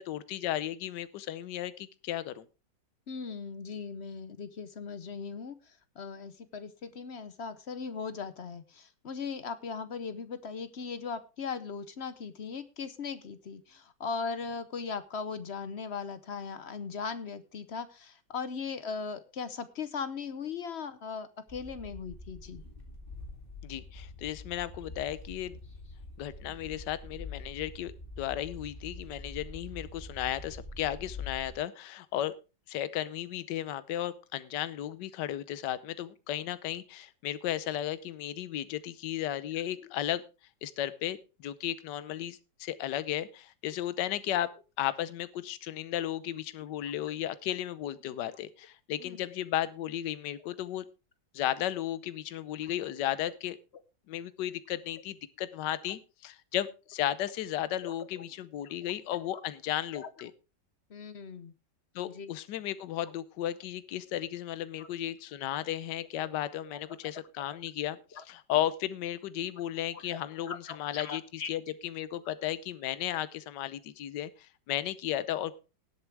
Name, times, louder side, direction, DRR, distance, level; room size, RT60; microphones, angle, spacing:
voice 1, 0.0-2.5 23.6-25.6 26.2-32.3 32.7-40.2 40.6-44.5 44.8-50.8 51.3-53.6 54.1-60.3 61.9-68.0 68.3-75.6, left 12 dB, 75° left, 15 dB, 1.4 m, -34 dB
voice 2, 3.1-22.6 39.8-39.9 46.8-46.9 48.1-48.2 49.0-49.2 52.6-52.7 53.3-53.4 57.8-58.3 58.6-58.9 59.9-60.1 60.9-61.5 62.0-62.3 64.8-64.9 66.0-66.1 66.7-67.1 68.1-68.2 69.9-71.5, left 5 dB, 50° left, 13 dB, 0.8 m, -39 dB
sound 1, 21.5-31.6, left 3 dB, 30° left, 2.5 m, -45 dB
18.5 x 7.9 x 3.4 m, 0.31 s
omnidirectional pair, 2.0 m